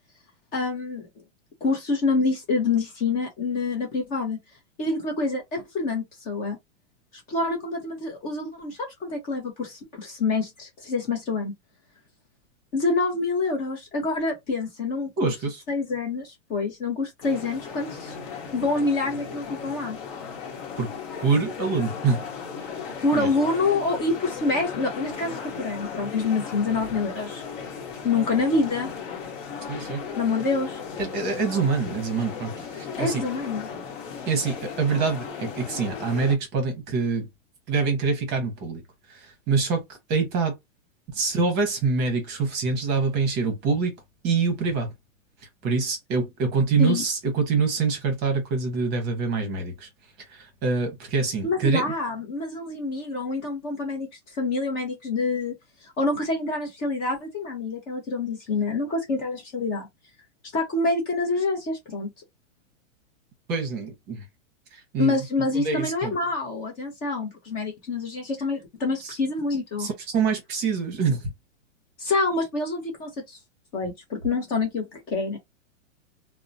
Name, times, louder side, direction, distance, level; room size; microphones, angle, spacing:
voice 1, 0.5-1.1 1.6-4.4 4.8-6.6 7.3-11.5 12.7-15.3 15.7-20.0 23.0-27.4 28.0-28.9 30.2-30.8 33.0-33.7 46.8-47.0 51.4-54.1 54.3-55.5 56.0-59.9 60.5-62.1 65.0-69.9 72.0-73.4 73.7-75.4, left 3 dB, 25° left, 0.7 m, -27 dB
voice 2, 15.2-15.6 20.8-20.9 21.2-22.2 23.1-23.3 29.7-30.0 31.0-33.2 34.3-37.3 37.7-38.8 39.1-39.8 40.1-40.5 41.1-44.0 44.2-44.9 45.6-49.9 50.3-51.8 63.5-64.2 64.7-65.2 65.5-66.2 69.0-69.2 69.8-71.3, right 4 dB, 25° right, 0.9 m, -25 dB
sound 1, 17.2-36.3, left 6 dB, 45° left, 1.1 m, -36 dB
2.8 x 2.1 x 2.6 m
hypercardioid pair, 150°, 38 cm